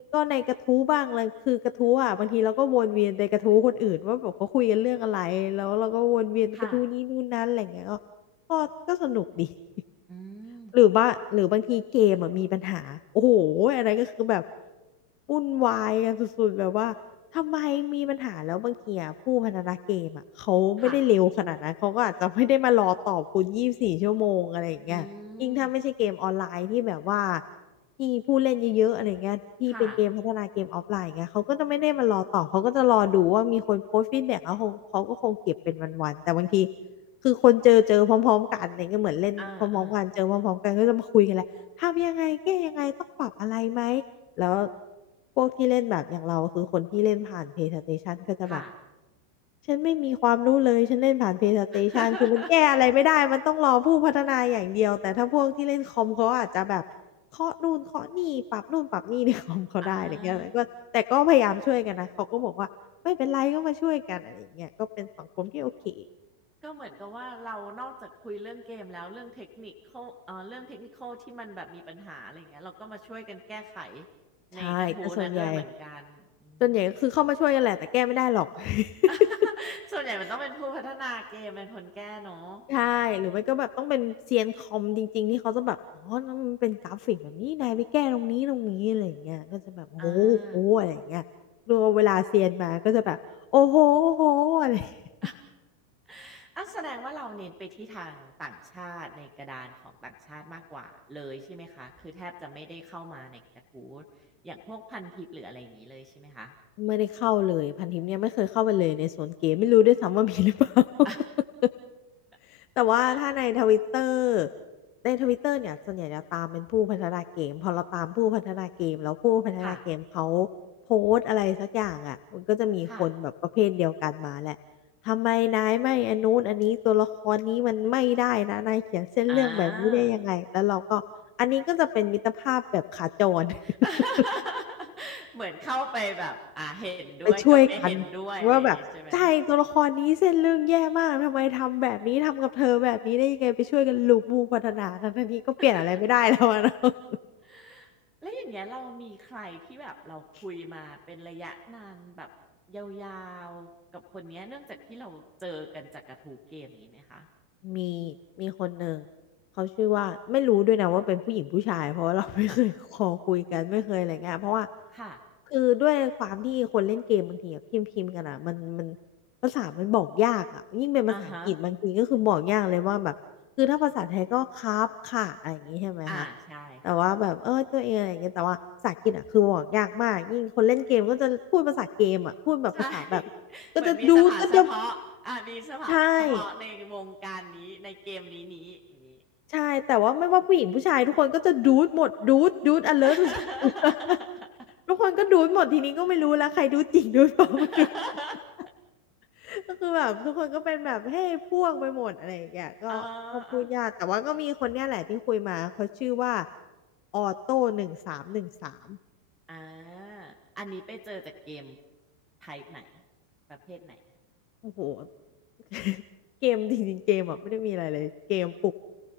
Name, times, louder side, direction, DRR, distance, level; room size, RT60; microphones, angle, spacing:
voice 1, 0.1-8.0 8.5-9.5 10.7-14.4 15.3-16.9 17.3-25.1 25.4-27.4 28.0-36.7 37.2-41.4 41.8-42.9 43.2-44.0 44.4-44.7 45.4-48.6 49.7-56.8 57.3-60.7 60.9-62.7 63.0-66.0 74.5-75.6 76.6-79.1 82.7-85.8 86.0-91.2 91.7-93.2 93.5-94.9 106.8-110.9 112.5-114.5 115.0-120.5 120.9-123.3 123.6-124.6 125.0-131.0 131.4-133.6 137.2-138.0 138.4-138.8 139.1-147.0 157.6-159.1 159.6-162.7 163.0-164.7 165.5-169.0 169.4-173.1 173.6-176.2 176.8-178.6 178.8-183.2 183.7-184.7 185.9-186.4 189.5-193.3 193.6-194.2 194.9-197.9 199.4-203.1 203.3-206.5 207.1-209.0 214.6-215.1 215.7-216.0 216.4-218.7, left 14 dB, 40° left, 12 dB, 0.7 m, -25 dB
voice 2, 10.1-10.7 20.8-21.0 24.9-25.7 29.7-30.0 39.4-39.9 48.4-48.7 51.7-52.5 59.8-60.5 66.6-74.1 74.5-76.6 79.1-82.6 90.0-90.6 95.2-95.4 96.1-103.4 103.7-104.0 104.4-106.5 111.0-111.2 113.0-113.2 119.6-119.8 122.9-123.1 129.3-130.1 133.8-139.3 145.7-145.8 147.4-147.9 148.2-152.3 152.7-157.3 162.5-162.6 164.9-165.2 171.1-171.6 176.1-177.0 182.7-183.2 183.5-185.0 185.2-189.2 193.0-194.2 197.6-198.4 202.9-203.7 209.5-211.8 212.4-212.9 213.7-214.0, right 1 dB, 10° right, 3 dB, 1.9 m, -39 dB
30.0 x 18.0 x 5.6 m, 1.1 s
figure-of-eight pair, 90°, 0 cm